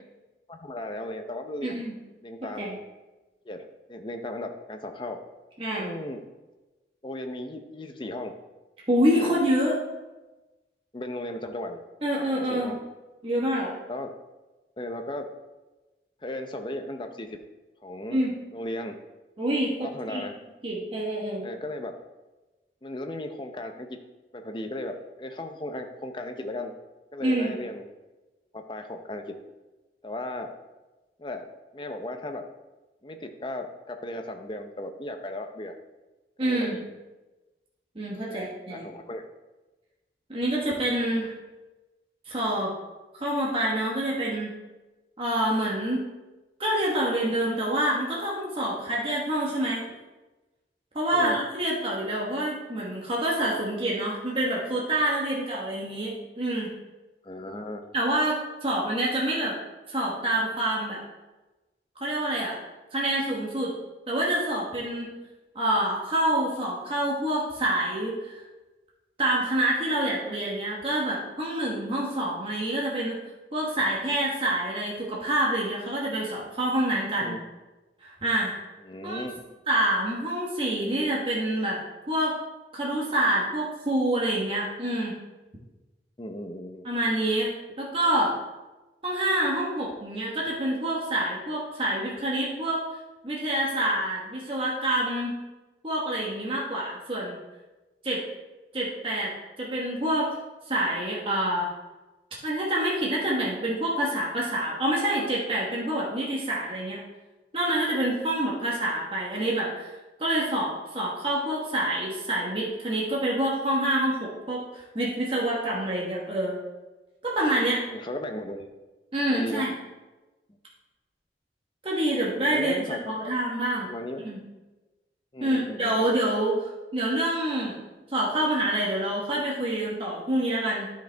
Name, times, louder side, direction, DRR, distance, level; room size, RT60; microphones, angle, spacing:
voice 1, 0.5-1.9 2.2-2.8 3.5-5.2 5.8-6.2 7.0-8.3 9.1-9.4 10.9-11.8 12.3-12.8 13.9-14.1 14.8-15.3 16.2-17.4 17.8-18.2 18.5-19.0 19.8-20.4 21.4-21.9 22.8-24.0 24.3-26.7 27.1-27.8 28.5-29.2 30.0-30.5 31.2-31.5 31.7-32.4 33.0-35.7 36.4-36.8 38.3-39.3 51.1-51.4 57.2-57.8 77.2-77.4 78.8-79.5 86.2-86.9 117.9-118.7 119.3-119.6 122.4-123.3 123.8-124.2 125.3-126.1, left 1 dB, 25° left, 5 dB, 0.6 m, -36 dB
voice 2, 1.6-1.9 2.6-2.8 5.6-5.9 8.9-9.8 12.0-12.8 13.2-13.7 18.1-18.4 19.4-20.2 20.6-21.5 27.2-27.5 36.4-36.8 37.9-38.9 40.3-41.3 42.3-42.7 43.1-44.5 45.2-46.1 46.6-49.8 50.9-56.7 57.9-59.5 59.9-61.0 62.0-62.6 62.9-63.7 64.1-65.1 65.5-68.4 69.2-73.2 73.5-77.4 78.0-78.5 79.0-79.3 79.7-81.8 82.1-82.3 82.7-85.1 86.8-87.5 87.8-88.4 89.0-92.8 93.2-95.4 95.8-97.4 98.0-98.2 98.7-99.3 99.6-100.3 100.7-101.7 102.4-107.0 107.5-109.9 110.2-116.6 117.2-117.8 119.1-119.7 121.8-122.7 123.1-123.9 124.2-124.4 125.4-127.8 128.1-130.9, right 1 dB, 30° right, -5 dB, 1.2 m, -27 dB
11.5 x 5.1 x 3.4 m, 1.1 s
head